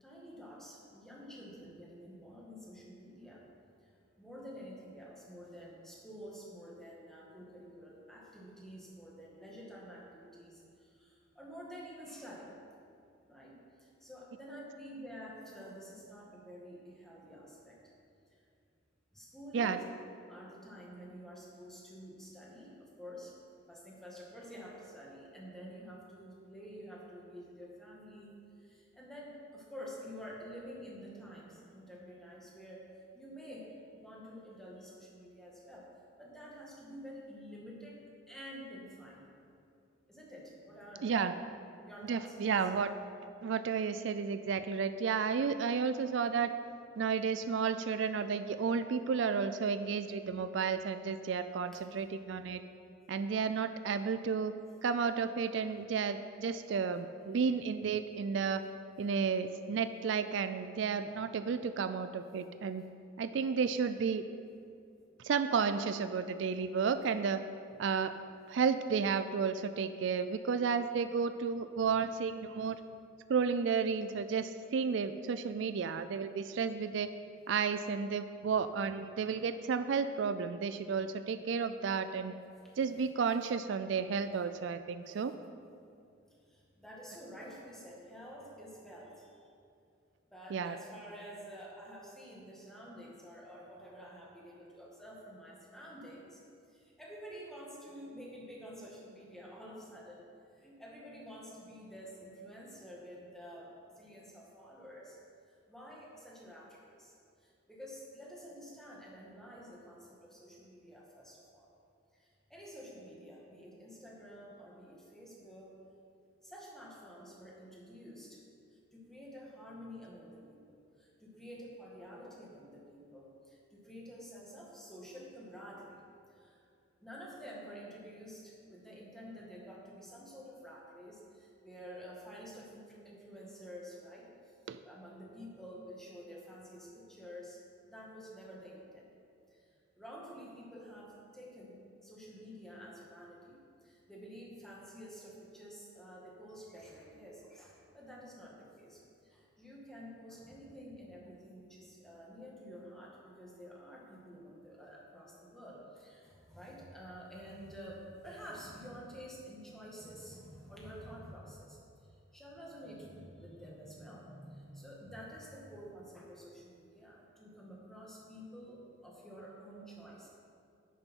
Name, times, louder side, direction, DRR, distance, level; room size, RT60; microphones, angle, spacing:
voice 1, 0.0-3.4 4.2-12.5 13.3-17.8 18.3-18.4 19.1-19.8 20.3-23.4 23.7-28.3 28.6-32.9 33.1-35.9 36.2-38.0 38.3-39.3 40.1-41.3 41.8-42.6 82.6-82.8 85.1-85.3 86.4-89.5 90.3-96.4 96.7-100.3 100.5-105.2 105.5-107.1 107.4-111.8 112.1-115.7 116.4-118.4 118.7-126.0 126.3-126.6 127.0-134.6 134.8-137.6 137.9-139.1 139.5-139.7 140.0-170.3, equal, ahead, -5 dB, 2.0 m, -50 dB
voice 2, 41.0-41.3 42.1-42.9 43.4-46.5 47.0-52.6 53.1-54.5 54.8-58.6 59.0-62.8 63.2-64.2 65.2-67.4 67.8-68.1 68.5-72.8 73.3-77.1 77.5-82.3 82.8-85.3 90.5-90.8 134.7-134.8, right 6 dB, 65° right, 11 dB, 0.4 m, -32 dB
10.5 x 9.3 x 4.5 m, 2.4 s
head